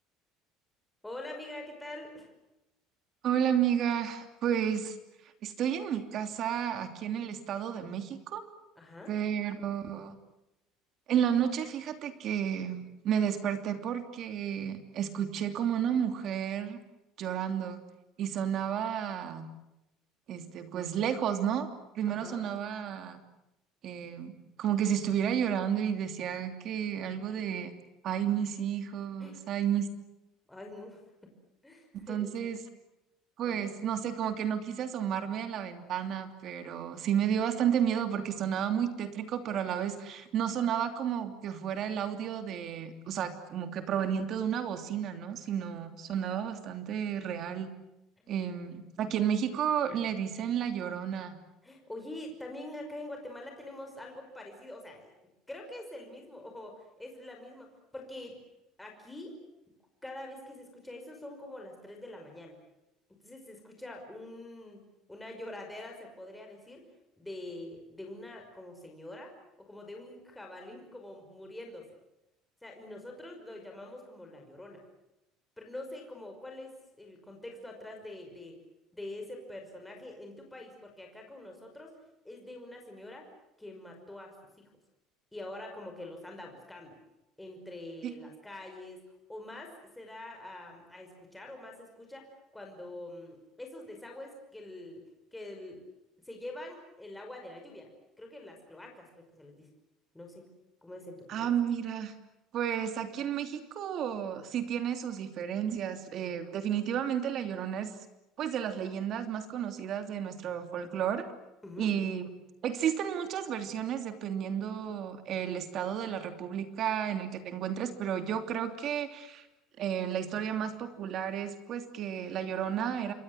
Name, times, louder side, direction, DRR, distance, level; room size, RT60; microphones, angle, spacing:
voice 1, 1.0-2.3 8.8-9.1 22.1-22.4 29.2-29.4 30.5-31.3 31.6-32.5 33.4-33.7 51.6-55.1 55.5-58.4 58.8-59.4 60.0-62.6 63.2-66.8 67.2-71.9 72.6-74.8 75.6-78.6 78.9-82.0 82.2-83.3 83.6-84.7 85.3-87.0 87.4-89.0 89.3-95.0 95.3-95.8 96.2-97.9 98.2-99.7 100.1-100.4 100.8-101.5 111.6-111.9, left 1 dB, 5° left, 2 dB, 5.5 m, -45 dB
voice 2, 3.2-5.0 5.4-8.4 9.1-10.2 11.1-16.8 17.2-17.8 18.2-19.5 20.3-21.7 21.9-23.2 23.8-27.7 28.0-29.9 31.9-32.6 33.4-47.7 48.3-51.4 88.0-88.1 101.3-102.1 102.5-107.9 108.4-111.2 111.8-112.2 112.6-119.5 119.8-123.1, right 9 dB, 45° right, 8 dB, 2.9 m, -32 dB
27.5 x 23.5 x 8.0 m, 0.92 s
cardioid pair, 150°, 0 cm